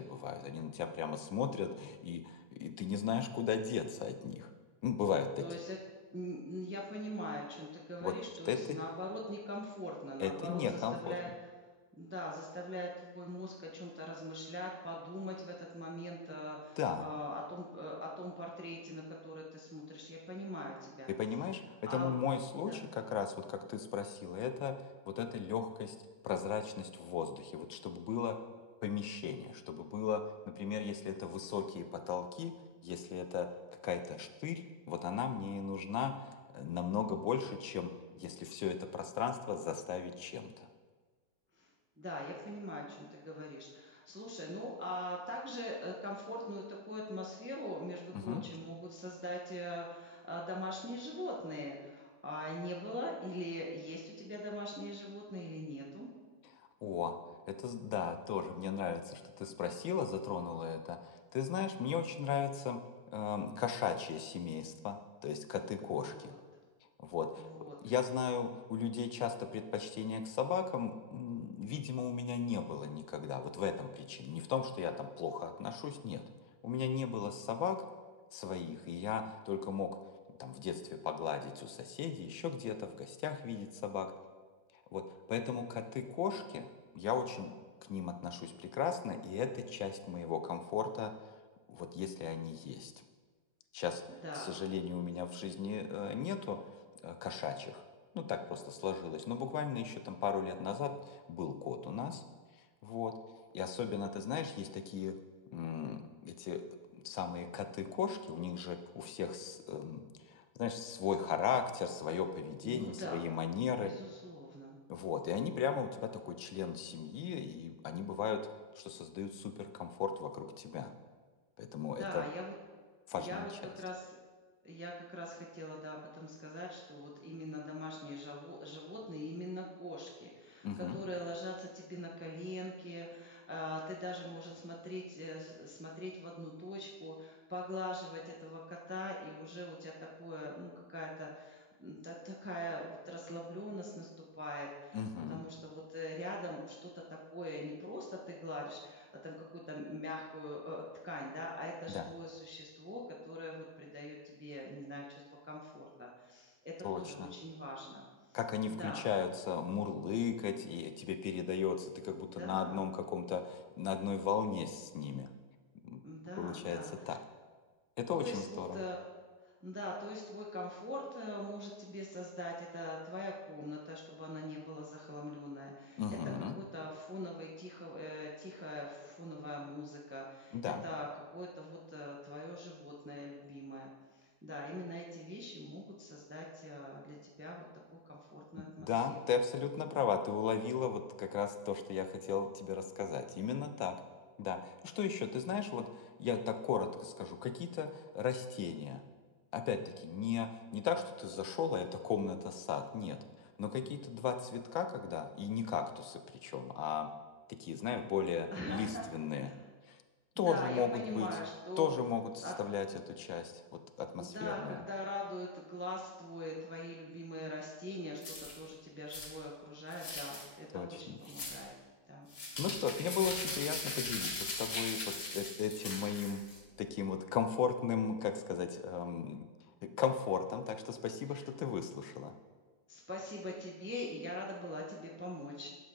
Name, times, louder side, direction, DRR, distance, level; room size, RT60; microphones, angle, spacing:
voice 1, 0.0-4.5 4.8-5.5 8.0-8.2 8.5-8.8 10.2-11.2 16.8-17.0 21.1-24.8 25.1-26.0 26.2-28.4 28.8-32.6 32.8-33.5 33.8-40.7 48.1-48.4 56.8-57.2 57.5-62.8 63.1-66.3 67.0-67.5 67.8-76.2 76.6-77.8 78.3-80.0 80.4-84.1 84.9-86.7 86.9-87.5 87.9-91.1 91.7-92.9 93.7-94.0 94.3-96.6 97.0-97.8 98.1-102.2 102.8-103.2 103.5-105.2 105.5-106.6 106.9-113.9 114.9-118.5 118.8-120.9 121.6-122.2 123.1-123.5 130.6-131.0 144.9-145.4 151.9-152.1 156.8-157.3 158.3-165.3 165.8-166.0 166.4-167.2 168.0-168.8 176.0-176.5 180.5-180.8 188.8-194.0 194.4-199.0 199.5-203.2 203.6-207.1 207.5-209.5 209.9-210.0 210.4-211.3 211.8-214.8 220.7-221.2 222.6-226.4 226.8-229.5 229.8-232.3, left 8 dB, 80° left, 10 dB, 1.3 m, -36 dB
voice 2, 5.4-5.8 6.1-11.3 12.0-21.1 21.9-22.1 22.7-22.9 41.5-56.1 66.0-66.4 67.3-67.8 94.2-94.5 112.6-113.3 113.8-114.8 121.8-122.5 123.1-124.2 124.6-139.9 140.2-158.4 158.7-159.0 162.1-162.9 166.0-167.2 168.1-169.0 169.4-187.6 188.0-189.2 189.8-190.0 208.5-209.0 209.4-209.6 210.3-211.9 212.4-212.6 214.2-221.7 222.1-222.3 231.3-231.4 232.9-235.7, left 1 dB, 15° right, -1 dB, 0.4 m, -43 dB
sound 1, 218.2-218.6 219.1-219.3 219.9-220.4 221.3-221.6 222.3-226.6, left 2 dB, 55° left, 2.3 m, -40 dB
10.5 x 7.2 x 3.8 m, 1.4 s
omnidirectional pair, 2.1 m